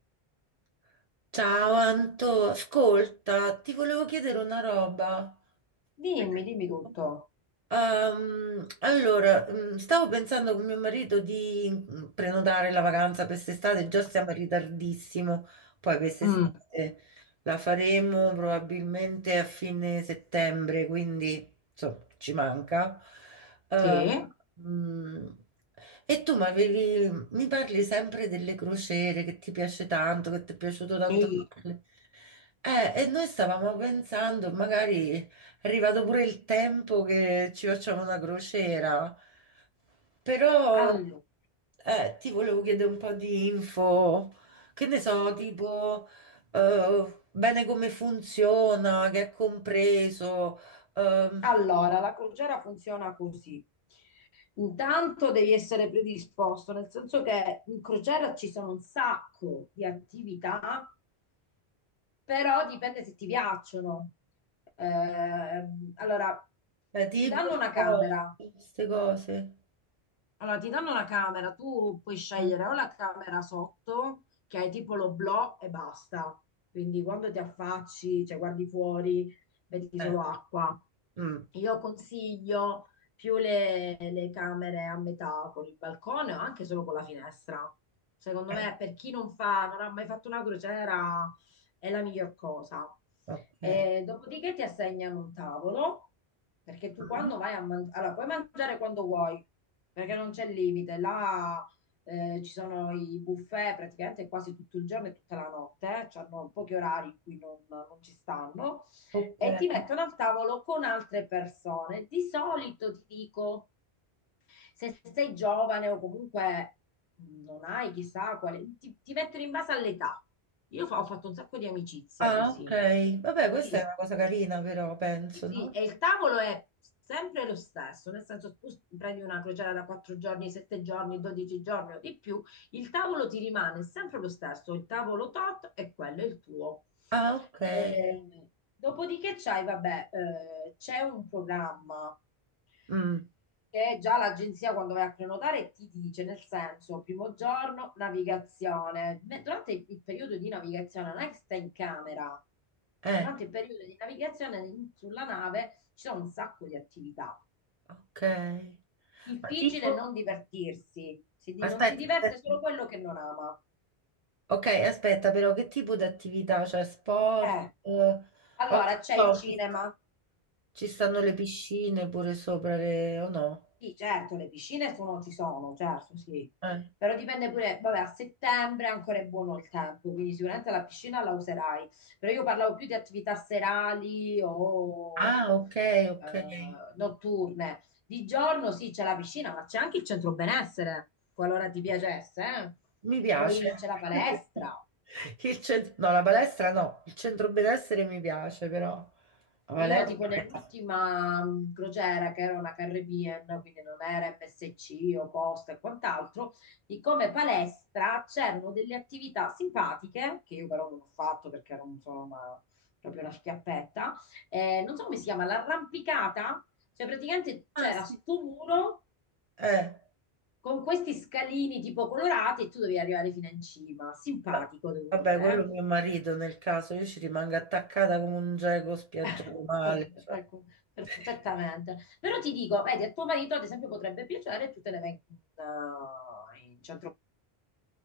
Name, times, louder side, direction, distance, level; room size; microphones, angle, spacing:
voice 1, 1.3-5.3 7.7-16.3 16.7-16.9 17.5-21.5 21.8-24.1 24.6-25.4 25.8-31.3 31.6-31.8 32.1-39.2 40.3-40.9 41.8-51.5 66.9-67.4 67.8-68.1 68.4-68.5 68.8-69.5 72.4-72.5 80.0-80.1 81.2-81.4 88.5-88.7 93.3-93.8 97.0-97.3 109.1-109.8 122.2-125.8 137.1-138.0 142.9-143.3 153.0-153.3 157.9-158.7 159.2-160.0 161.6-162.0 164.5-167.6 167.9-168.3 168.7-168.8 169.2-169.6 170.8-173.6 176.6-176.8 185.2-186.8 193.0-193.8 194.1-194.7 195.1-199.1 199.7-200.1 200.3-200.4 217.8-217.9 219.6-220.0 224.5-224.7 225.1-230.4 231.1-231.3, right 4 dB, 50° right, 0.5 m, -28 dB
voice 2, 6.0-7.2 16.2-16.5 23.8-24.3 31.1-31.4 40.8-41.2 51.4-53.6 54.6-60.9 62.3-64.1 64.8-66.4 67.2-68.3 70.4-74.2 74.5-76.4 76.7-79.3 79.7-80.8 81.5-82.9 83.2-87.7 88.3-91.4 91.8-92.9 93.6-96.1 96.7-99.4 100.0-101.7 102.1-108.8 109.1-113.6 114.5-116.7 117.2-120.2 120.7-122.7 123.7-123.8 125.5-126.6 127.1-136.8 137.7-138.5 138.8-142.1 143.7-152.4 153.2-157.4 159.3-161.2 161.5-163.6 167.4-167.7 168.6-169.9 173.8-176.5 177.0-181.9 182.2-185.5 186.2-187.8 188.1-191.0 191.4-192.7 193.4-194.8 199.8-212.6 213.0-216.6 217.0-219.0 220.6-225.6 229.2-229.5 229.8-230.0 230.3-230.6 231.0-235.2 235.6-237.1, left 6 dB, 90° left, 1.0 m, -32 dB
2.4 x 2.1 x 3.0 m
omnidirectional pair, 1.1 m